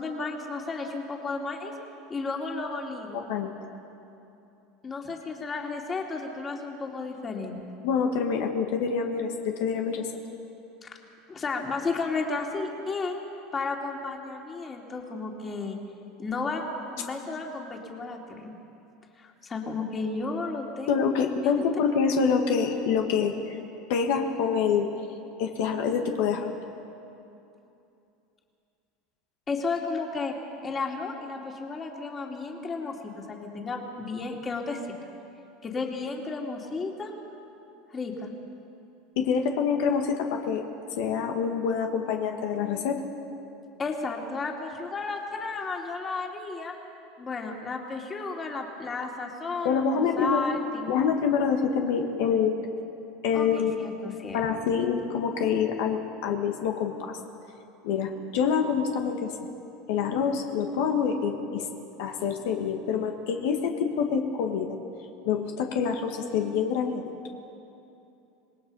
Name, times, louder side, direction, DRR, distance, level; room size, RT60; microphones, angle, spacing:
voice 1, 0.0-1.7 2.1-3.2 4.8-7.6 10.8-10.9 11.3-13.2 13.5-15.8 16.2-16.6 17.0-18.5 19.2-21.5 29.5-30.4 30.6-34.8 35.6-37.1 37.9-38.3 43.8-46.8 47.2-51.1 53.3-54.4, left 4 dB, 25° left, 1 dB, 2.7 m, -33 dB
voice 2, 7.8-10.1 20.9-23.6 23.9-24.9 25.4-26.5 39.2-40.6 41.0-43.0 49.6-50.4 50.9-52.5 53.2-53.7 54.3-57.2 57.8-59.3 59.9-61.7 62.0-64.8 65.2-67.0, left 6 dB, 75° left, 3 dB, 1.6 m, -26 dB
26.0 x 19.0 x 5.5 m, 2.8 s
supercardioid pair, 120°, 0 cm